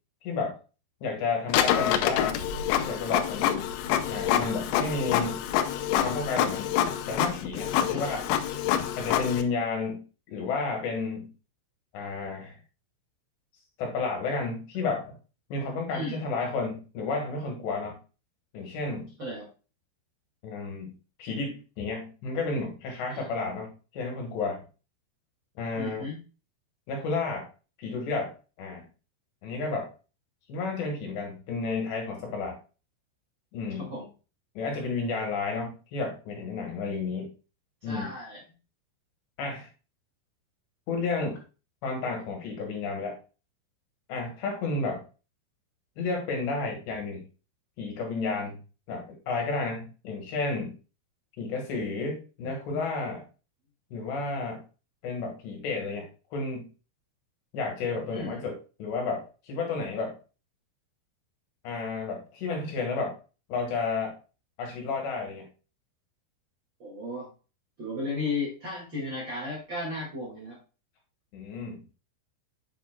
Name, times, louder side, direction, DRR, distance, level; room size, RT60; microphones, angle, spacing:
voice 1, 0.2-0.6 1.0-2.4 2.9-3.5 4.1-5.5 5.9-6.7 7.1-8.2 8.9-11.3 11.9-12.6 13.8-15.2 15.5-18.0 18.5-19.1 20.4-24.6 25.6-26.1 26.9-27.5 27.8-28.3 28.6-28.8 29.4-29.9 30.5-32.6 33.5-33.9 34.6-37.3 37.8-38.1 39.4-39.7 40.9-41.4 41.8-43.2 44.1-45.0 46.0-47.2 47.8-48.6 48.9-50.8 51.4-53.2 53.9-54.6 55.0-56.7 57.5-60.1 61.6-63.2 63.5-64.2 64.6-65.5 71.3-71.8, left 4 dB, 65° left, 2 dB, 3.4 m, -31 dB
Printer, 1.5-9.4, left 10 dB, 90° left, 3.5 m, -27 dB
voice 2, 7.9-8.2 15.9-16.3 19.2-19.5 23.1-23.3 25.7-26.2 33.7-34.1 37.8-38.4 58.1-58.4 66.8-67.3 67.8-70.6, left 2 dB, 75° right, -5 dB, 1.0 m, -35 dB
8.0 x 7.4 x 2.2 m, 0.33 s
omnidirectional pair, 6.0 m